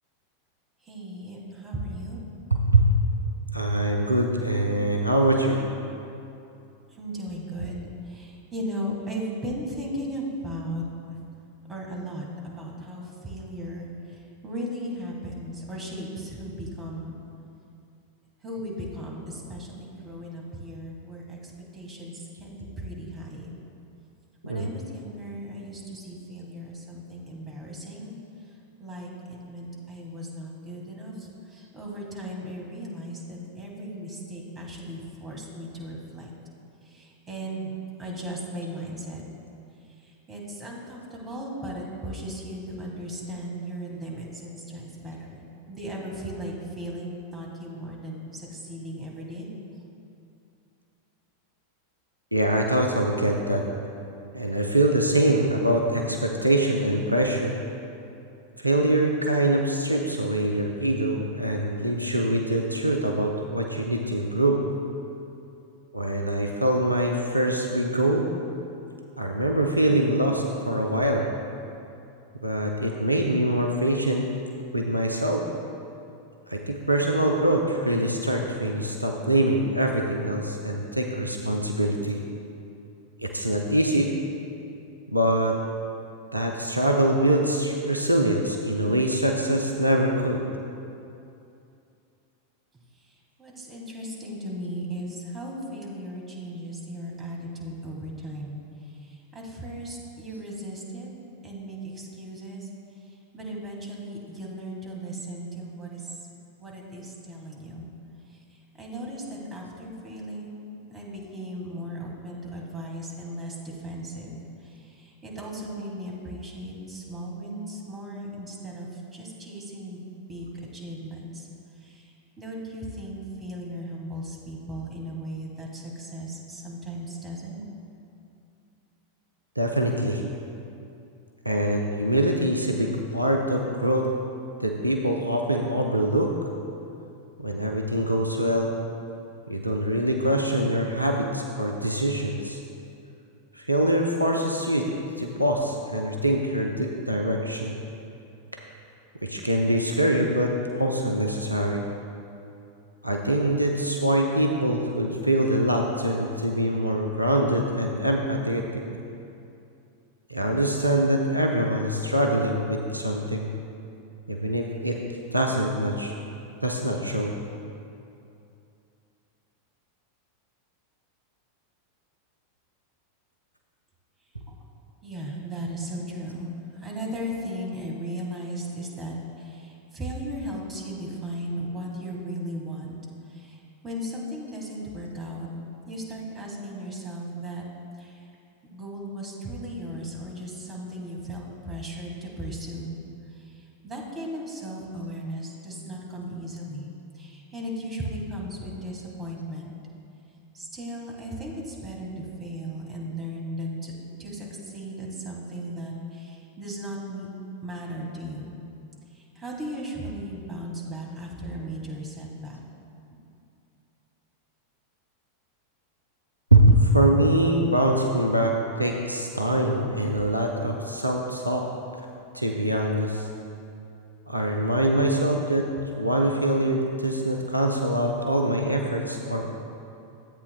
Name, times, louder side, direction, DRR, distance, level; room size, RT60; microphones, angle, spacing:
voice 1, 0.8-2.2 6.9-7.8 8.0-10.8 11.7-17.1 18.4-23.5 24.5-28.2 28.8-36.3 36.9-37.7 38.0-39.2 40.0-45.4 45.7-49.5 93.4-98.6 99.0-101.1 101.4-102.7 103.3-106.1 106.6-107.9 108.8-120.0 120.3-120.5 120.7-121.5 121.8-122.1 122.4-127.6 175.0-183.0 183.3-185.5 185.9-187.6 188.0-188.3 188.7-193.0 193.4-199.7 200.5-203.9 204.2-207.3 207.6-208.5 209.1-212.6, equal, 20° right, -2 dB, 1.9 m, -36 dB
voice 2, 2.5-2.9 3.5-5.6 24.4-24.7 52.3-53.7 54.3-57.6 58.6-64.7 65.9-68.3 69.2-71.3 72.4-74.4 74.7-75.5 76.5-82.2 83.2-84.2 85.1-85.6 86.3-90.5 129.6-130.2 131.4-134.2 134.6-136.4 137.4-138.7 139.5-142.6 143.5-144.9 145.2-147.8 148.5-148.6 149.2-151.8 153.0-158.8 160.3-163.5 164.3-165.0 165.3-166.1 166.6-167.4 216.5-221.7 222.3-223.3 224.3-229.4, right 1 dB, 85° right, 2 dB, 0.5 m, -24 dB
13.5 x 8.2 x 2.3 m, 2.6 s
figure-of-eight pair, 90°, 0 cm